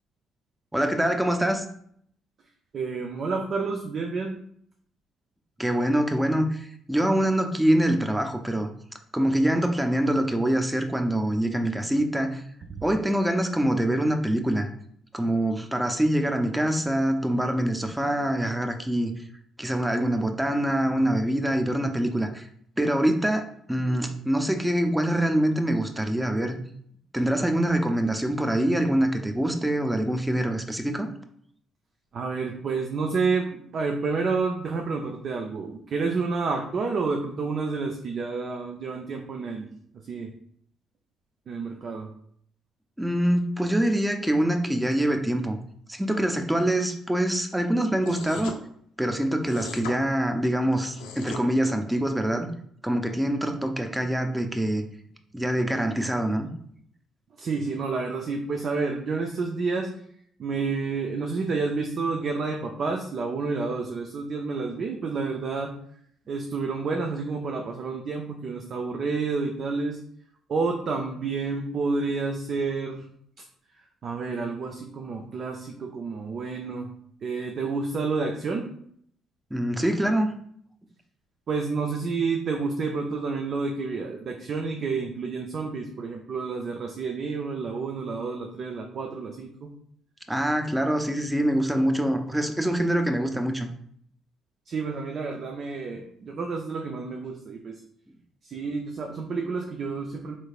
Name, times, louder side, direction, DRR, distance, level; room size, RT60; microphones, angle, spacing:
voice 1, 0.7-1.6 5.6-8.7 9.1-12.4 12.8-14.7 15.1-19.1 19.6-22.5 22.8-26.6 27.1-31.1 43.0-45.6 45.9-48.5 49.0-52.5 52.8-54.8 55.3-56.5 79.5-80.3 90.3-93.7, right 1 dB, 10° right, 6 dB, 0.6 m, -25 dB
voice 2, 2.7-4.4 12.8-12.9 32.1-39.6 40.1-40.3 41.5-42.1 57.4-59.9 60.4-65.7 66.3-70.0 70.5-73.0 74.0-76.9 77.2-78.7 81.5-89.7 94.7-97.8 98.4-100.3, right 4 dB, 50° right, 2 dB, 0.5 m, -29 dB
sound 1, 48.0-48.6 49.4-50.0 50.8-51.4, left 5 dB, 70° left, 0.5 m, -38 dB
4.4 x 3.1 x 2.4 m, 0.65 s
hypercardioid pair, 45°, 0 cm